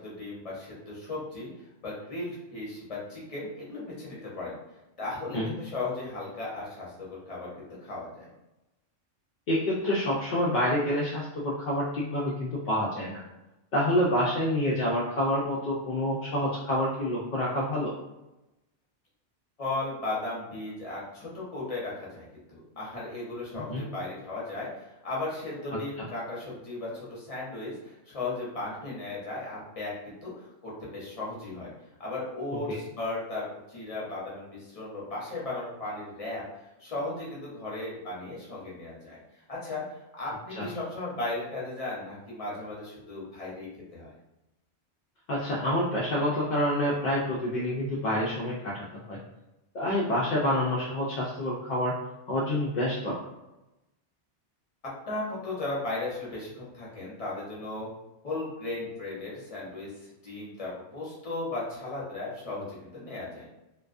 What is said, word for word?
ডিম বা সেদ্ধ সবজি বা গ্রিলড ফিশ বা চিকেন এগুলো বেছে নিতে পারেন। তাহলে হুম। কিন্তু সহজে হালকা আর স্বাস্থ্যকর খাবার কিন্তু খাওয়া যায়। এক্ষেত্রে সবসময় বাইরে গেলে স্বাস্থ্যকর খাবার ঠিকভাবে কিন্তু পাওয়া যায় না। তাহলে বাসায় নিয়ে যাওয়ার খাওয়ার মতো কোনো সহজ খাবার কি লক্ষ্য রাখা ভালো? ফল, বাদাম, বীজ আর ছোট কৌটায় রাখা যায় কিন্তু। আর এগুলো হুম, হুম। সহজে বাইরে খাওয়া যায়। আবার সেদ্ধ ডিম, আচ্ছা। কাঁচা সবজি বা ছোট স্যান্ডউইচ সহজে বানিয়ে নেয়া যায় আর প্যাক কিন্তু করতে বেশ সহজই হয়। আবার ওকে। ওটস, বার্ড, তারপর চিড়া, বাদামের মিশ্রণ বা বাসায় বানানো পানির র‍্যাপ সহজে কিন্তু ঘরে বানিয়ে সঙ্গে নেয়া যায়। আচ্ছা, আপনি আচ্ছা। কি সবসময় বাইরের কাজে যান নাকি মাঝে, মাঝে শুধু বাইরেই খেতে হয়? আচ্ছা, আমার পেশাগত কারণে প্রায় প্রতিদিনই কিন্তু বাইরে সময় কাটাতে হয়। তাই বাসায় বানানো সহজ স্বাস্থ্যকর খাবার আমার জন্য বেশ দরকার। আপনার মতো যারা বাইরে আসলে বেশিক্ষণ থাকেন, তাদের জন্য হোল গ্রেইন ব্রেডের স্যান্ডউইচ, ডিম, তারপর পোস্ত বা ছালাদ র‍্যাপ সহজে কিন্তু নেয়া যায়।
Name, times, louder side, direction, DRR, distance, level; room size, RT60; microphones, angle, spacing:
voice 1, 0.0-1.5 1.8-4.6 5.0-7.5 7.8-8.3 19.6-24.7 25.0-31.7 32.0-36.4 36.8-39.2 39.5-44.1 55.1-57.9 58.2-63.5, left 2 dB, 35° left, -6 dB, 0.8 m, -36 dB
voice 2, 9.5-13.2 13.7-17.9 23.5-23.8 32.7-32.8 40.6-40.7 45.3-49.2 49.7-51.9 52.3-53.2, left 1 dB, 60° left, -5 dB, 0.5 m, -27 dB
2.3 x 2.2 x 2.4 m, 0.96 s
omnidirectional pair, 1.2 m